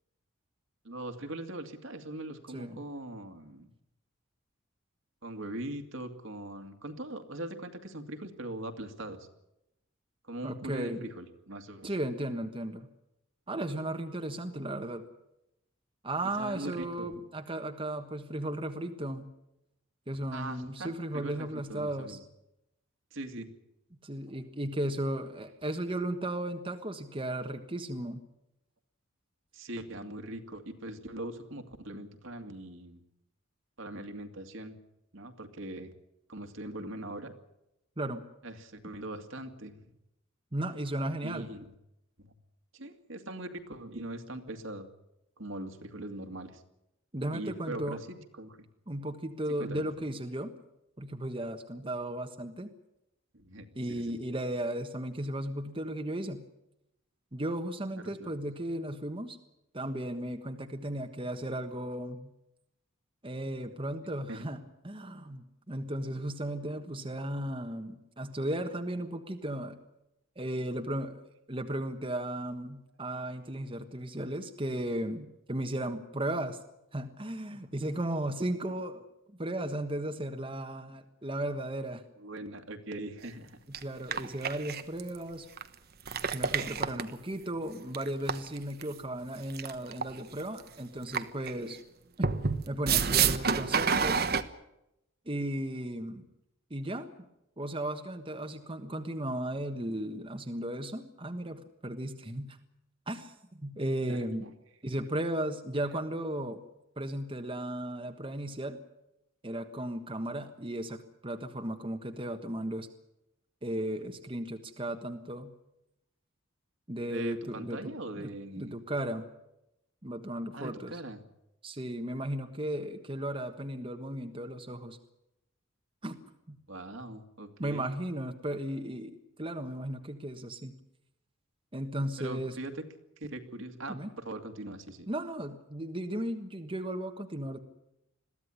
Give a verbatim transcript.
Los frijoles de bolsita, esos me los Sí. como con, con huevito, con, con todo. O sea, haz de cuenta que son frijoles, pero aplastados. Como un Ok. puré de frijol, más o Sí, menos. entiendo, entiendo. Ah, le suena re interesante, la verdad. Y Ah, sabe muy rico. eso, acá, acá, pues frijol refrito, que son, sí, Ajá, frijol frijoles refrito, eso aplastados. mismo. Sí, sí. Sí, y, y que eso, eh, eso yo lo he untado en tacos y queda riquísimo. Sí, queda muy rico. Y pues yo lo uso como complemento para mi, para mi alimentación, ¿no? Porque como estoy en volumen ahora, Claro. eh, estoy comiendo bastante. No, y suena genial. Y sí, está muy rico y no es tan pesado como los frijoles normales. Déjame Y, te pero, pero sí, cuento como que, un sí, poquito de cuéntame. lo que hice yo, porque pues ya has contado bastante. Sí, sí, Y, y la idea es también que sepas un poquito de lo que yo hice. Yo justamente claro, claro. después de que nos fuimos, también me di cuenta que tenía que hacer algo eh, pronto. Entonces justamente me puse a, a estudiar también un poquito. Eh, le, pre- le pregunté a, a inteligencias artificiales que, que me hicieran pruebas. Hice como cinco pruebas antes de hacer la, la verdadera. Buena, ok. Claro, hice varias pruebas, sí me fui preparando un poquito, varias veces sí me equivocaba en, la- en la- en las de prueba, entonces pues me ponía a estudiar esos conceptos y, y ya, o sea, básicamente así con- continuaba el, haciendo eso. Ay, mira, perdiste. Eh, Tranqui. Hice pruebas, ya cuando presenté la, la prueba inicial, era con cámara y esa plataforma como que te va tomando es- eh, screenshots cada tanto de, ¿De de tu tu, de pantalla o tu, de, de tu de... cara, va tomando Ah, de tu fotos. cara? Sí, me imagino que, que lo hará dependiendo del movimiento de los ojos. Wow, ok. Me imagino, espe- y, y claro, me imagino que, que es así. Pero Entonces, fíjate que, que- qué curioso. Ah, dime. por favor, continúa, sí, sí. No, no, di- di- dime, yo, yo igual voy a continuar.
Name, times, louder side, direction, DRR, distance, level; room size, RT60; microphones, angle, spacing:
voice 1, 0.8-3.7 5.2-9.3 10.2-11.9 16.4-17.1 20.3-22.2 23.1-23.5 29.5-33.0 33.8-34.8 35.1-35.9 36.3-37.3 38.4-39.9 41.2-41.7 42.2-42.3 42.7-44.9 45.4-46.6 47.3-48.7 49.6-49.8 53.3-54.2 57.9-58.3 64.3-64.4 82.2-83.6 84.1-84.2 103.7-104.5 117.0-118.8 120.5-121.2 126.7-127.9 132.2-132.7 133.2-135.1, right 1 dB, 65° right, 6 dB, 2.3 m, -41 dB
voice 2, 2.5-2.9 10.4-11.0 11.8-12.9 13.5-15.0 16.0-19.3 20.1-22.2 24.0-28.2 38.0-38.3 40.5-41.5 47.1-48.0 48.9-50.5 51.0-52.7 53.7-56.4 57.3-59.4 59.7-62.3 63.2-64.6 64.8-69.8 70.4-76.6 76.9-79.0 79.4-82.0 83.8-85.5 86.3-91.8 92.2-92.3 92.7-94.2 95.2-96.2 96.7-97.1 97.6-102.6 103.1-103.4 103.6-104.5 104.8-106.6 107.0-108.8 109.4-112.9 113.6-115.5 116.9-117.8 118.1-118.3 118.6-119.3 120.0-121.0 121.6-125.0 126.0-126.2 126.5-126.6 127.6-130.7 131.7-132.6 133.9-134.1 135.1-137.6, right 1 dB, 25° right, 5 dB, 1.4 m, -35 dB
sound 1, 83.2-83.3 83.7-83.8 84.1-85.2 85.6-85.7 86.1-87.1 87.9-88.8 89.5-90.1 90.4-90.6 91.1-91.5 92.2-94.4, right 6 dB, 50° right, 1.2 m, -28 dB
22.0 x 15.0 x 10.0 m, 0.86 s
head